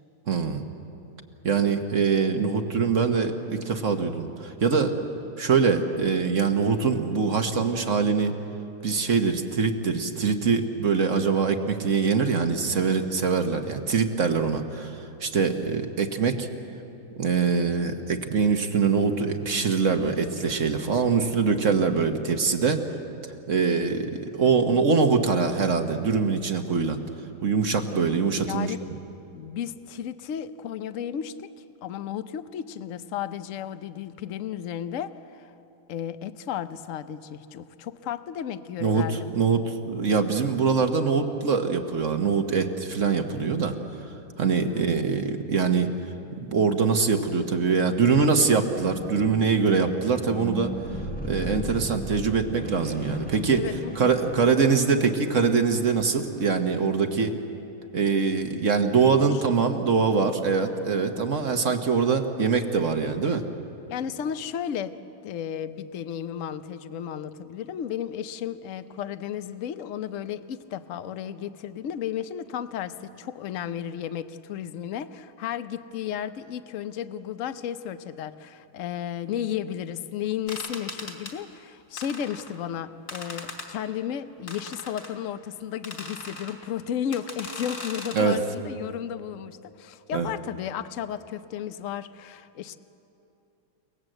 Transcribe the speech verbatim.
Hımm. Yani, eee, nohut dürüm ben de ilk defa duydum. Ya da şöyle, eee, yani nohutun bu haşlanmış halini biz şey deriz, tirit deriz. Tiriti böyle acaba ekmekle yenir ya, hani sever severler yani tirit derler ona. İşte, eee, ekmek, eee, ekmeğin üstüne nohutu pişirirler böyle etle şeyle falan. Onun üstüne dökerler böyle bir tepside. Eee, o onu o nohut ara herhâlde dürümün içine koyulan. Bu yumuşak böyle yumuşatılmış. Yani biz tiriti Konya'da yemiştik ama nohut yoktu içinde. Sadece o dediğin pidenin üzerinde e, et vardı sadece. Çok çok farklı demek ki Nohut, yörelerden. nohut ya bizim buralarda nohutla yapıyorlar. Nohut et filan yapılıyor da. Hani eee, yani orada nasıl yapılıyor tabii veya dürümü nasıl yaptılar? Dürümü neye göre yaptılar? Tabii onu da eee, enteresan tecrübe etmek lazım yani. Peki Evet. Kara- Karadeniz'de peki Karadeniz'de nasıl? Yani oradaki eee, yani doğanın tamam doğa var evet evet ama ha, sanki orada yemek de var yani değil mi? Yani sana şöyle e, bir deneyimimi, an, tecrübemi anlatabilirim. Benim eşim e, Karadenizli değil, onu böyle ilk defa oraya getirdiğimde benim eşim de tam tersi çok önem verir yemek turizmine. Her gittiği yerde ilk önce Google'dan şey search eder. E, ne yiyebiliriz, neyin nesi meşhur gibi. Şey demişti bana, e, kendimi yeşil salatanın ortasında gibi hissediyorum. Protein yok, et yok burada Evet. tarzında yorumda bulunmuştu. Ya Evet. var tabii, Akçaabat köftemiz var. İşte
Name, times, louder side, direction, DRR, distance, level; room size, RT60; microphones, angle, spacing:
voice 1, 0.3-0.6 1.4-5.0 5.4-8.3 8.8-16.5 17.2-22.8 23.5-27.0 27.4-28.7 38.8-43.7 44.4-45.9 46.3-50.7 51.2-53.6 54.0-57.3 57.9-63.4 88.1-88.4 90.1-90.3, right 5 dB, 45° right, 6 dB, 1.3 m, -23 dB
voice 2, 28.3-28.8 29.3-31.3 31.8-35.5 35.9-39.2 44.7-45.0 53.5-54.3 59.3-59.4 63.9-65.0 65.2-92.8, left 9 dB, 65° left, 12 dB, 0.8 m, -33 dB
Squeak, 48.8-55.1 55.9-56.0, equal, 5° left, 1.0 m, -36 dB
sound 1, 80.5-81.3 82.0-82.5 83.1-83.7 84.5-85.1 85.8-86.5 87.1-88.2, left 2 dB, 50° left, 2.9 m, -38 dB
29.5 x 19.0 x 7.9 m, 2.9 s
omnidirectional pair, 2.2 m